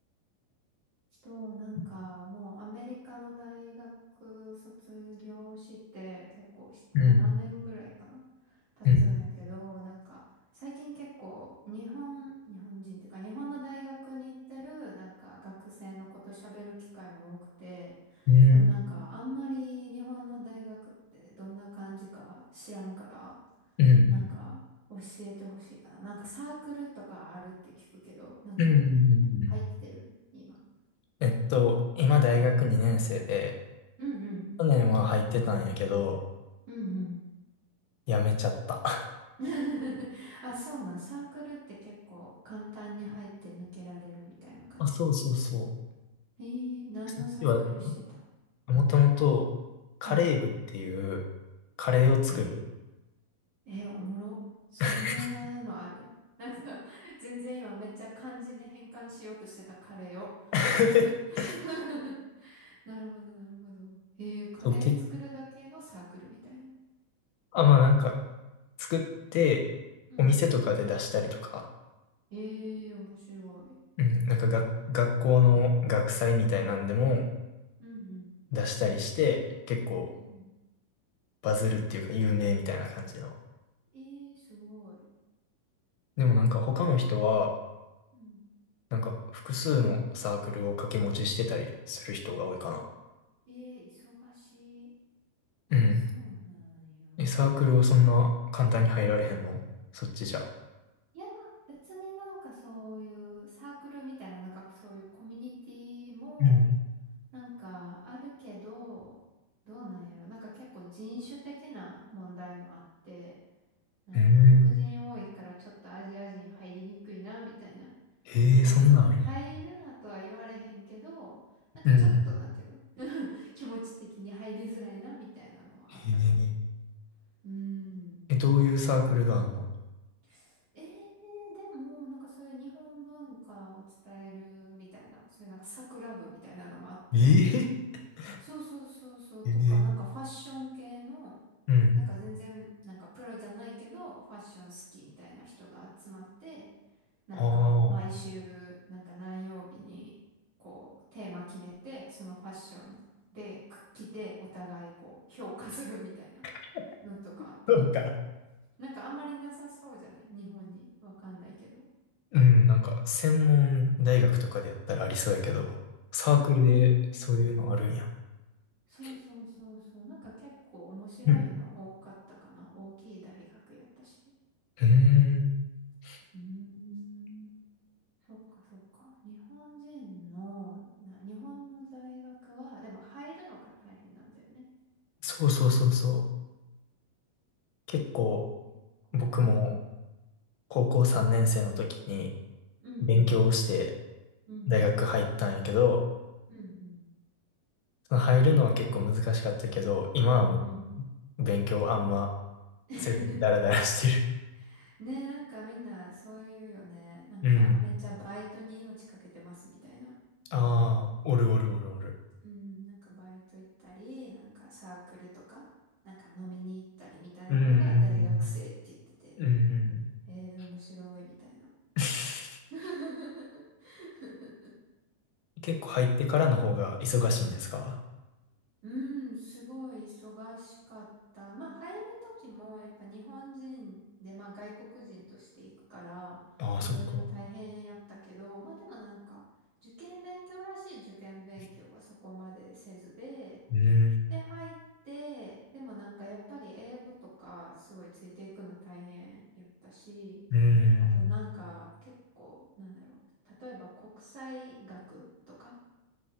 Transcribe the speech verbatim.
と、なんかもうアメリカの大学卒業して結構ななねんぐらいかな経つんやうん。けど、なんか最近結構日本、日本人っていうか日本の大学に行ってるなんか学生のこと喋る機会も多くて、うん。でもなんかあんまり日本の大学ってどんな感じか知らんから、うん。なんか教えてほしいかな。なんかサークルとかあるって聞くけど、なんうん。うか入っん。てる今。えっと、今大学にねん生で、うんうん。去年は入ってたんやけど、うんうん。辞めちゃった。あ、そうなん。サークルって結構簡単に入って抜けられるみたいなあ、感じ？そうそうそう。えー、何のサークルは、してた？もともとカうん。レー部っていうカレーを作る。えー、おもろ。そんなのある？なんか、全然今めっちゃ漢字で変換しようとしてたカレーを。なるほど、なるほど。えー、カそうけレー作るだけのサークルみたいな。あ、まあなんか、作っておうん。店とかで出したりとか、えー、面白い。うん、なんかが学校の学祭みたいなんでもうんうん。出したりして、結構うんうん。バズるっていうか有名みたいな感じの。えー、すごい。でもなんか他の人は、うん。なんか複数のサークルを掛け持ちしてたりする人が多いかな。えー、忙しい。うん。そうなんや。え、サークルはそんな簡単に入られへんの？そっちじゃ。いや、別になんかそういうサークルみたいな、なんかそういうコミュニティも、うん。なんかあるけど、どうなんやろ。なんか結構人種的な問題もあって、なうんか白ん。人多いからちょっとアジア人入りにくいな、みたいな。ええー、そんなんあるんや。入るなとは言われへんけど、なんかちょっうん。となんていうの気持ち的に入りづらいな、みたいなのはあったかな。えーうーん。え、どういうサークルがあるの？えー、でも、なんかそういう日本文化を伝えるみたいな、そういうなんか桜部みたいなのもあったり、ええそうそうそうそうとか、なんかファッション系の、うん。なんか全然、なんかプロじゃないけど、ファッション好きみたいな人が集まって、なあんか毎あ。週、なんか何曜日に、こう、テーマ決めて、そのファッションでく着て、お互いこう、評価するみたいなのとかあったかな。そうか。なんかあんまりなさそうじゃない日本に。わかんないけど。うん、なんか専門大学とかでやったらありそうやけど、サークルでそういうのあるんや。そうそうそうそう。なんか結構面うん。白いの多かったかな。大きい大学やったし。うーん。うーん。そっかそっか。日本人の、な、日本の大学は、でも入るのが大変なんだよね。そうそうそうそう。結構僕も高校さんねん生の時にうん。勉強をしてうん。大学入ったんやけど、うん。うん。その入るのは結構難しかったけど、今はもうん。う勉強あんませずにダラダラしてる。ね、なんかみんなそういうよね。なんうん。かめっちゃバイトに命かけてますみたいな。ああ、おるおるおるおる。うん、なんかバイト行ったり、なんかサークルとか、なんか飲みに行ったりみたいうんなのが大学生って言ってて、うんうん。うんえー、面白いみたいな。結構入ってからの方が忙しいんですか？うん、すごい忙しかった。まあ入る時もやっぱ日本人で、まあ外国人として行くから、ああ、いろいろそっか。大変やったけど、まあでもなんか受験勉強らしい受験勉強はそこまでせずで、うん。で、入って、でもなんかやっぱり英語とかすごいついていくの大変やったし、うん。あとなんか結構、なんだろう、例えば国際学とか、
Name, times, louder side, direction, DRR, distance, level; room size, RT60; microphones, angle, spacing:
voice 1, 1.2-3.9 4.2-10.2 10.5-23.3 24.1-24.6 24.9-28.8 29.5-30.6 34.0-34.5 36.7-37.2 39.4-44.9 46.4-48.2 50.0-50.3 52.2-52.6 53.7-54.4 54.7-56.1 56.4-60.5 60.8-66.7 70.1-70.3 72.3-73.7 77.8-78.3 80.1-80.5 83.9-85.0 88.1-88.4 93.5-94.9 95.9-97.4 101.1-106.6 107.3-109.1 109.7-113.3 114.1-117.9 118.5-121.4 122.0-126.4 127.4-128.2 130.2-137.6 138.1-141.4 141.9-146.6 147.3-147.6 147.9-150.1 150.6-153.0 153.3-156.4 156.7-157.5 158.8-161.8 166.3-167.5 168.9-172.1 172.4-174.1 176.3-177.5 178.3-184.6 189.1-189.6 192.8-193.3 194.5-195.2 196.5-197.0 200.6-200.9 202.9-203.5 203.9-204.0 204.6-210.1 212.4-215.6 216.0-218.9 219.2-219.3 220.3-221.7 222.7-224.7 228.8-231.0 231.3-236.4 236.8-238.0 238.2-239.4 239.8-243.6 244.3-244.7 245.0-247.1 247.4-250.4 251.1-253.2 253.4-255.2 255.6-255.7, right 1 dB, 55° right, -9 dB, 1.9 m, -43 dB
voice 2, 6.9-7.3 8.9-9.1 18.3-18.7 23.8-24.1 28.6-29.6 31.2-33.5 34.6-36.2 38.1-39.0 44.8-45.7 47.4-47.9 48.7-49.5 50.0-51.2 51.8-52.6 54.8-55.3 60.5-61.0 61.4-61.5 64.7-65.0 67.5-68.2 68.8-69.0 69.3-69.6 70.2-71.7 74.0-77.3 78.5-79.4 79.7-80.1 81.4-83.3 86.2-87.5 88.9-89.1 89.5-92.9 95.7-96.0 97.2-99.6 99.9-100.4 106.4-106.8 114.1-114.7 118.3-119.2 121.8-122.2 125.9-126.6 128.3-129.7 137.1-137.7 138.2-138.4 139.5-139.9 141.7-142.0 147.4-148.0 157.7-158.2 162.3-165.8 166.1-168.1 169.0-169.1 171.3-171.5 174.8-175.5 176.0-176.2 185.2-186.3 187.9-188.4 189.1-189.7 190.7-192.3 193.0-193.9 194.7-196.0 198.1-200.6 201.4-202.3 203.1-203.2 203.4-204.2 207.4-207.8 210.5-212.1 217.5-218.5 219.4-220.1 222.0-222.6 225.6-228.0 236.6-237.3 243.7-244.2 250.5-251.4, left 5 dB, 85° left, 3 dB, 2.4 m, -24 dB
9.5 x 4.2 x 2.4 m, 1.0 s
omnidirectional pair, 4.4 m